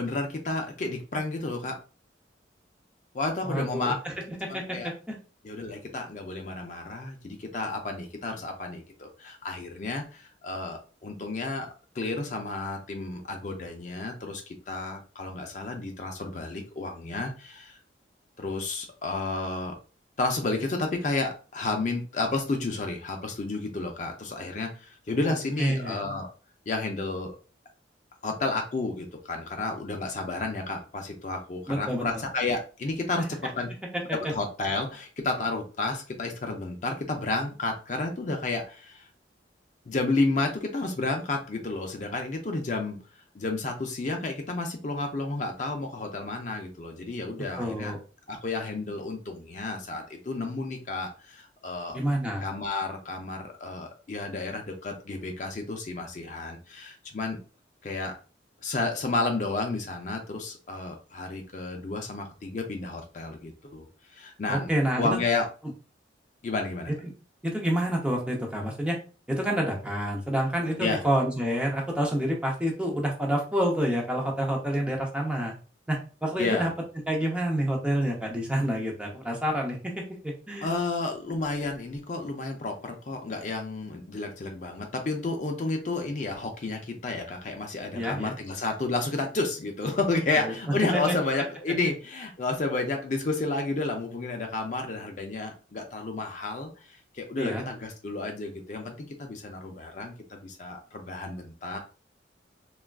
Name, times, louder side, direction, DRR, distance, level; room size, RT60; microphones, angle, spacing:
voice 1, 0.0-1.8 3.1-4.0 4.5-4.9 5.4-17.8 18.4-19.7 20.2-26.3 26.7-27.4 28.2-33.2 33.6-33.7 34.3-39.1 39.9-43.0 43.3-47.9 48.3-52.0 52.4-57.4 57.8-58.1 58.6-63.9 64.1-64.7 65.0-65.5 66.4-66.9 70.8-71.0 76.4-76.7 80.6-101.8, left 3 dB, 40° left, 3 dB, 0.4 m, -31 dB
voice 2, 3.4-4.1 4.4-5.2 25.3-26.0 31.7-32.2 33.9-34.3 47.6-48.0 51.9-52.4 64.5-65.2 67.4-69.0 69.3-75.5 75.9-76.7 77.1-80.7 87.9-88.3 90.4-90.5 90.9-91.1 97.4-97.6, equal, 5° right, -1 dB, 0.5 m, -28 dB
3.4 x 2.3 x 2.3 m, 0.36 s
head